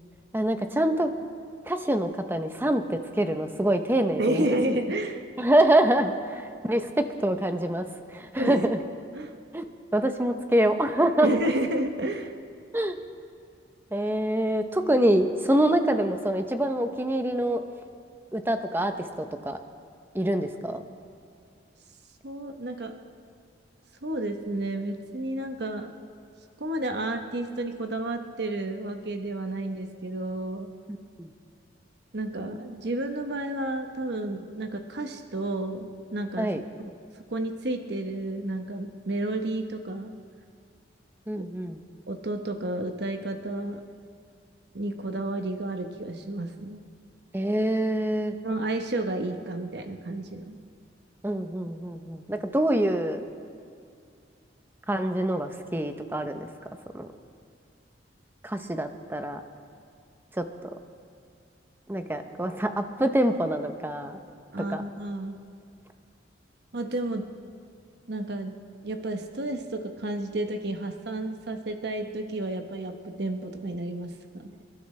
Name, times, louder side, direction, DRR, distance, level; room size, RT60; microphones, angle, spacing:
voice 1, 0.3-1.1 1.7-4.5 5.4-7.9 8.1-8.8 9.5-9.6 9.9-11.3 12.7-13.0 13.9-17.6 18.3-19.6 20.1-20.8 31.2-31.3 36.4-36.6 41.3-41.8 47.3-48.3 51.2-53.2 54.9-56.5 56.9-57.1 58.4-59.4 60.4-60.7 61.9-64.2 64.7-64.8, right 1 dB, 10° right, 7 dB, 0.7 m, -25 dB
voice 2, 4.2-5.2 8.4-8.7 9.1-9.3 11.2-12.3 22.2-22.9 24.0-25.9 26.6-30.7 32.1-36.5 37.3-40.1 41.3-41.4 42.1-43.8 44.7-46.8 48.4-50.6 64.5-65.4 66.7-67.2 68.1-74.5, right 1 dB, 60° right, 5 dB, 1.0 m, -31 dB
28.5 x 12.5 x 3.2 m, 2.3 s
head